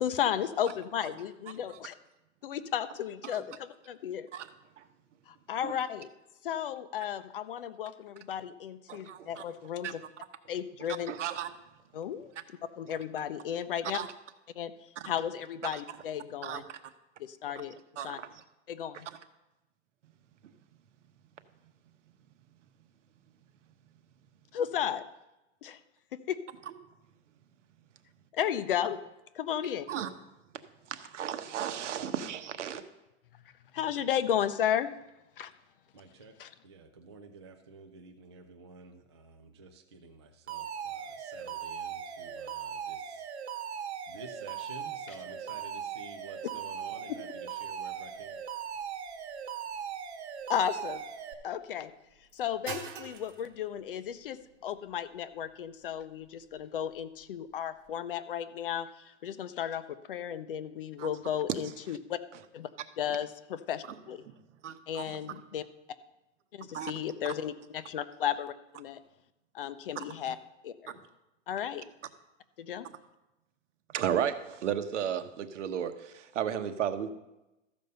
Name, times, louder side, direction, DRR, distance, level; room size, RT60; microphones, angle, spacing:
voice 1, 0.0-1.9 2.4-4.3 5.3-6.1 6.4-10.0 10.5-11.1 11.9-12.3 12.8-14.1 14.5-16.6 17.2-17.7 18.0-18.2 18.7-19.1 24.5-25.1 25.6-25.8 26.1-26.4 28.3-29.0 29.3-29.9 33.3-33.4 33.7-34.9 35.4-35.5 36.4-36.5 47.1-47.2 50.5-51.0 51.4-51.9 52.2-62.2 62.5-62.7 63.0-64.2 64.9-65.6 66.5-69.0 69.5-70.4 70.6-70.9 71.5-71.8 72.6-72.9, left 9 dB, 50° left, 13 dB, 0.5 m, -34 dB
voice 2, 8.9-9.4 9.8-10.0 11.1-11.5 13.9-14.1 15.7-15.8 16.4-16.7 18.0-18.3 29.9-30.1 30.5-30.6 30.9-32.8 61.0-61.1 64.3-64.4 64.6-65.2 66.7-66.9 67.2-67.3 73.9-77.1, right 9 dB, 80° right, 10 dB, 1.1 m, -34 dB
voice 3, 35.9-36.4 36.6-43.3 44.1-48.4, right 4 dB, 25° right, 4 dB, 0.3 m, -51 dB
Alarm, 40.5-51.3, right 8 dB, 65° right, 1.2 m, -39 dB
sound 1, 47.9-58.0, right 6 dB, 45° right, 1.1 m, -50 dB
13.5 x 5.3 x 6.7 m, 0.96 s
supercardioid pair, 180°, 36 cm